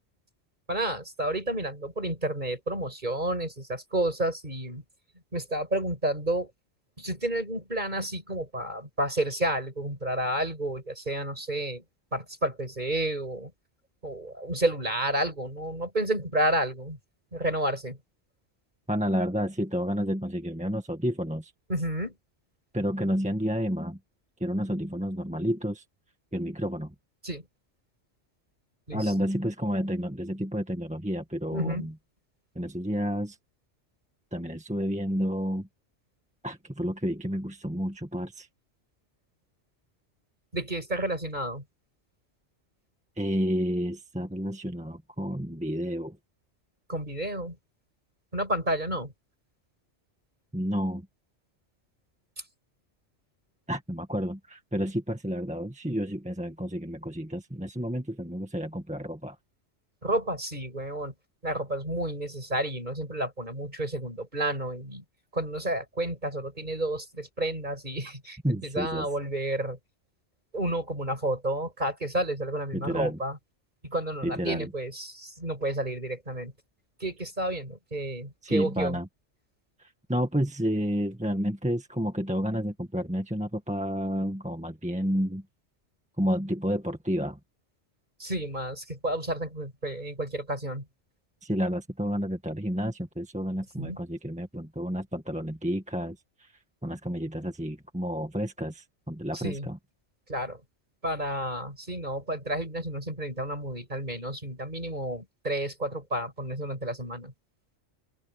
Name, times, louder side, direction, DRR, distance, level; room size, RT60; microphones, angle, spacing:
voice 1, 0.7-4.8 5.3-6.5 7.0-11.8 12.1-13.5 14.0-17.0 17.3-18.0 21.7-22.1 27.2-27.4 28.9-29.1 31.5-31.9 40.5-41.6 46.9-47.6 48.3-49.1 60.0-61.1 61.4-65.0 65.3-69.8 70.5-73.4 73.8-76.5 77.0-79.0 88.2-90.8 93.8-94.0 99.3-99.7 100.3-100.6 101.0-107.3, right 1 dB, 40° right, 6.7 m, -31 dB
voice 2, 18.9-21.5 22.7-24.0 24.4-25.8 26.3-26.9 28.9-31.9 32.5-33.4 34.3-35.7 36.4-38.5 43.2-46.2 50.5-51.1 53.7-59.4 68.4-69.1 72.7-73.2 74.2-74.7 78.4-79.1 79.8-85.4 86.2-87.4 91.4-96.5 96.8-99.8, equal, 5° right, 1.6 m, -30 dB
open air
omnidirectional pair, 1.2 m